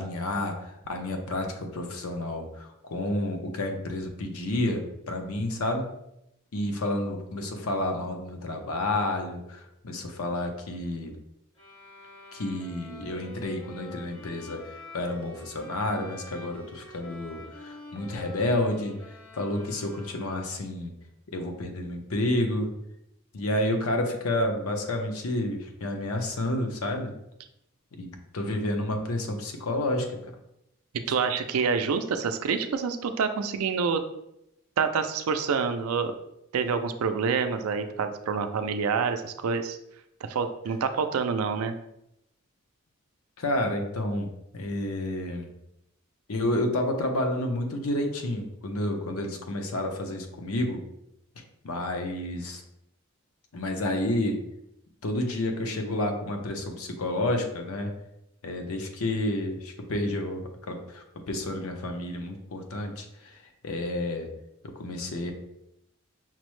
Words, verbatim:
alinhar a minha prática profissional com o que a empresa pedia para mim, sabe? E falando, começou a falar mal do meu trabalho, começou a falar que, que eu entrei, quando eu entrei na empresa, eu era um bom funcionário, mas que agora eu tô ficando muito rebelde. Falou que se eu continuar assim, eu vou perder meu emprego. E aí o cara fica basicamente me ameaçando, sabe? E tô vivendo uma pressão psicológica, cara. E tu acha que é justo essas críticas ou tu tá conseguindo, tá, tá se esforçando? Ou teve alguns problemas aí por causa dos problemas familiares, essas coisas? Tá fal- Não tá faltando não, né? Cara, então, é, eu, eu tava trabalhando muito direitinho quando, eu- quando eles começaram a fazer isso comigo, mas, mas aí, todo dia que eu chego lá com uma pressão psicológica, né, é, desde que, acho que eu perdi o- aquela- uma pessoa da minha família muito importante, é, eu comecei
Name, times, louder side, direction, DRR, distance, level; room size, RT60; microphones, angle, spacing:
voice 1, 0.0-5.9 6.5-11.2 12.3-19.0 19.3-20.9 21.3-22.7 23.3-27.1 28.0-28.1 28.3-30.3 43.4-44.3 44.5-45.5 46.3-50.8 51.6-52.6 53.5-54.4 55.0-57.9 58.4-64.3 64.8-65.3, left 1 dB, 80° left, 3 dB, 0.6 m, -30 dB
sound 1, 11.6-20.8, left 2 dB, 20° left, 0.8 m, -47 dB
voice 2, 31.1-34.0 34.8-36.1 36.5-39.8 40.2-41.8, right 5 dB, 80° right, 8 dB, 0.4 m, -27 dB
5.7 x 2.1 x 3.0 m, 0.81 s
head